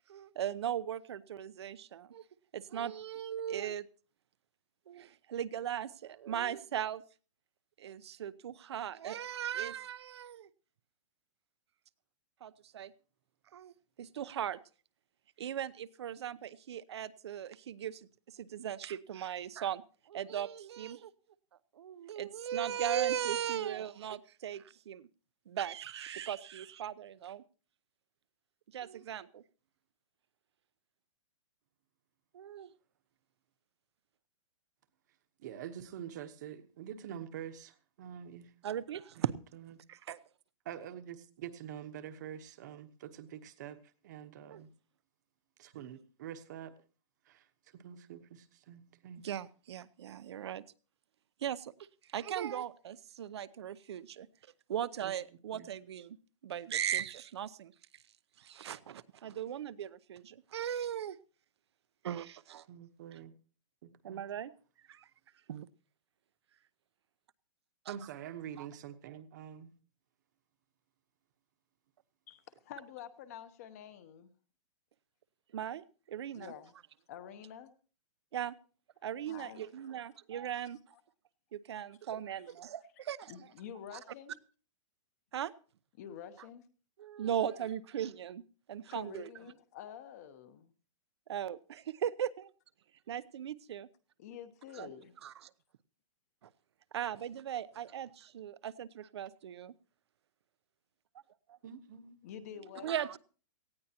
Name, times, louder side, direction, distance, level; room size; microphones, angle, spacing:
voice 1, 0.1-2.2 2.5-3.9 4.9-7.0 7.8-10.5 12.4-12.9 13.5-14.6 15.4-21.1 21.8-25.1 25.5-27.4 28.7-29.4 32.3-32.7 38.6-39.3 39.9-40.2 44.5-44.6 49.2-50.6 51.4-51.7 52.1-54.3 54.7-56.2 56.4-57.7 58.4-61.2 62.0-62.7 64.0-64.5 64.9-65.1 65.5-65.7 67.9-68.0 68.6-68.7 75.5-76.5 78.3-78.6 79.0-80.8 81.5-83.3 83.9-84.0 85.3-85.5 87.0-88.4 88.7-89.3 91.3-92.5 93.1-93.9 94.8-94.9 95.2-95.5 96.9-99.7 101.5-101.6 102.8-103.2, right 10 dB, 55° right, 0.7 m, -38 dB
voice 2, 35.4-38.5 39.2-39.3 39.5-39.7 40.6-43.8 44.0-44.7 45.6-46.7 47.2-49.2 55.0-55.1 55.5-55.7 62.7-63.3 63.8-64.2 67.9-69.7 101.6-102.2 102.6-102.8, right 9 dB, 35° right, 1.1 m, -46 dB
voice 3, 72.3-74.3 76.3-76.7 77.1-77.7 79.2-79.7 80.0-80.1 82.3-82.4 83.3-84.4 86.0-86.7 88.9-90.7 94.2-95.1 102.2-102.9, left 9 dB, 30° left, 1.0 m, -48 dB
18.5 x 14.5 x 2.9 m
hypercardioid pair, 180°, 17 cm